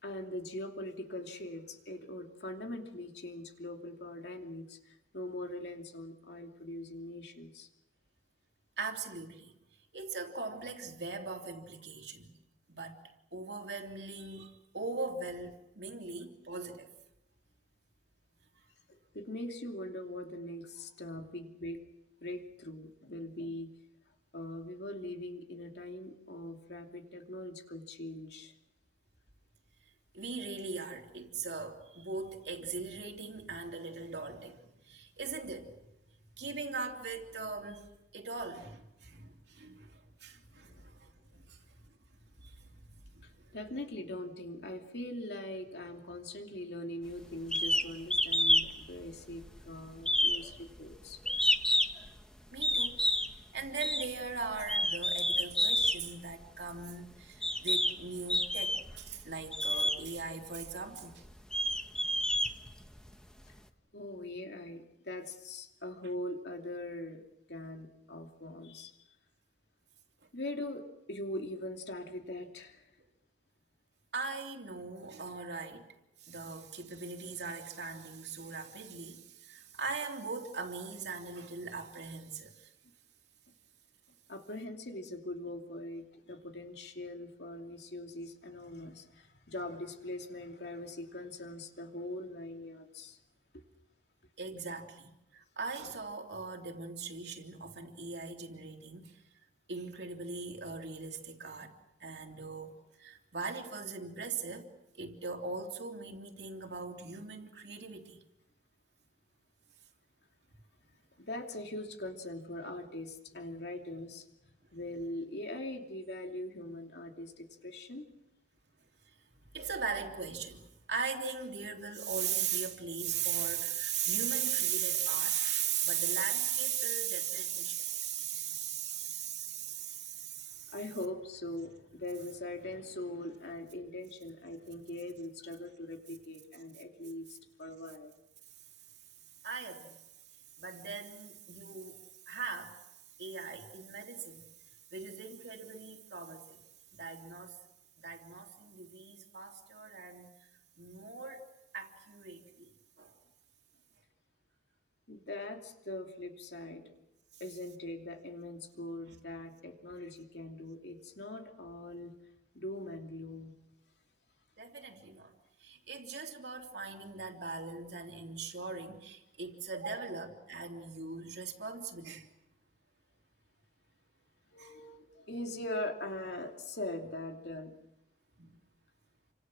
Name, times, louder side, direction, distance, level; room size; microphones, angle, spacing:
voice 1, 0.0-7.7 18.9-21.8 22.2-23.7 24.3-28.5 40.5-40.8 43.2-51.2 63.5-63.6 63.9-67.2 67.5-69.0 70.3-72.9 84.3-93.2 93.5-93.6 111.2-114.3 114.7-118.1 128.4-128.5 129.0-129.1 130.7-138.1 155.1-156.8 157.4-162.2 162.5-163.5 174.5-177.8, left 1 dB, 65° left, 2.8 m, -42 dB
voice 2, 8.8-9.5 9.9-12.3 12.7-13.0 13.3-16.9 30.1-35.9 36.4-41.8 42.4-43.6 52.5-61.2 74.1-75.9 76.2-82.7 94.4-99.2 99.7-108.2 119.0-130.7 139.4-140.0 140.6-142.8 143.2-144.5 144.9-146.6 146.9-147.6 148.0-150.3 150.8-151.5 151.7-153.2 157.3-157.4 164.6-165.3 165.6-172.3 174.6-174.8 178.4-178.6, right 6 dB, 65° right, 3.0 m, -39 dB
sound 1, 47.5-47.9 48.1-48.7 49.0-49.6 50.0-52.1 52.6-53.3 53.8-54.1 54.6-56.0 56.8-56.9 57.4-57.9 58.3-59.0 59.5-60.0 60.6-60.7 61.2-63.1, left 1 dB, 5° left, 1.3 m, -29 dB
29.0 x 26.0 x 6.4 m
head